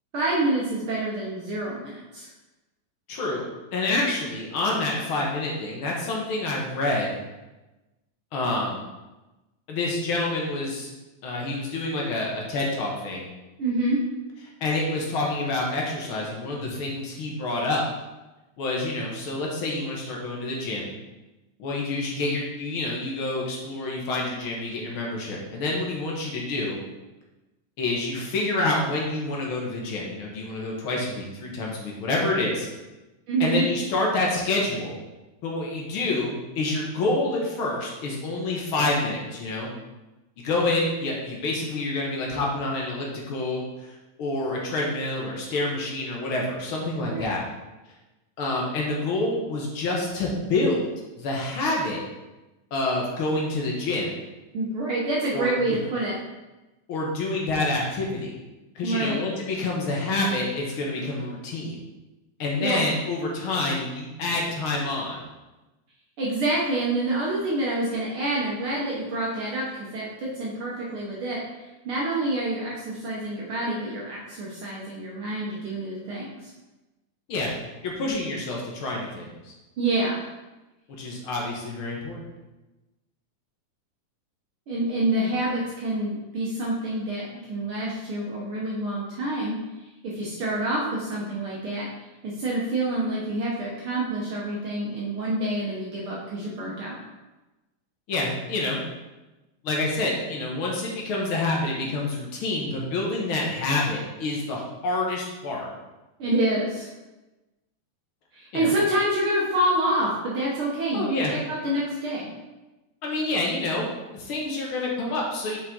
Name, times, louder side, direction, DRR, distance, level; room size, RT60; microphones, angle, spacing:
voice 1, 0.1-2.3 13.6-14.0 33.3-33.7 47.1-47.3 54.5-56.1 58.8-59.2 62.6-62.8 66.2-76.5 79.8-80.2 84.7-89.5 90.0-91.9 92.2-97.0 106.2-106.9 108.3-112.3, right 1 dB, 60° right, -5 dB, 1.5 m, -27 dB
voice 2, 3.1-3.4 3.7-7.1 8.3-8.8 9.7-10.9 11.2-13.3 14.6-17.8 18.6-20.9 21.6-26.8 27.8-32.7 33.4-34.9 35.4-39.7 40.4-47.4 48.4-50.9 51.2-52.0 52.7-54.1 55.3-55.8 56.9-58.3 58.7-61.8 62.4-65.2 77.3-77.5 77.8-79.5 81.0-82.2 98.1-98.8 99.6-105.7 108.5-108.7 110.9-111.3 113.0-113.8 114.1-115.6, left 2 dB, 60° left, -2 dB, 1.6 m, -27 dB
5.6 x 5.3 x 3.6 m, 1.1 s
omnidirectional pair, 3.3 m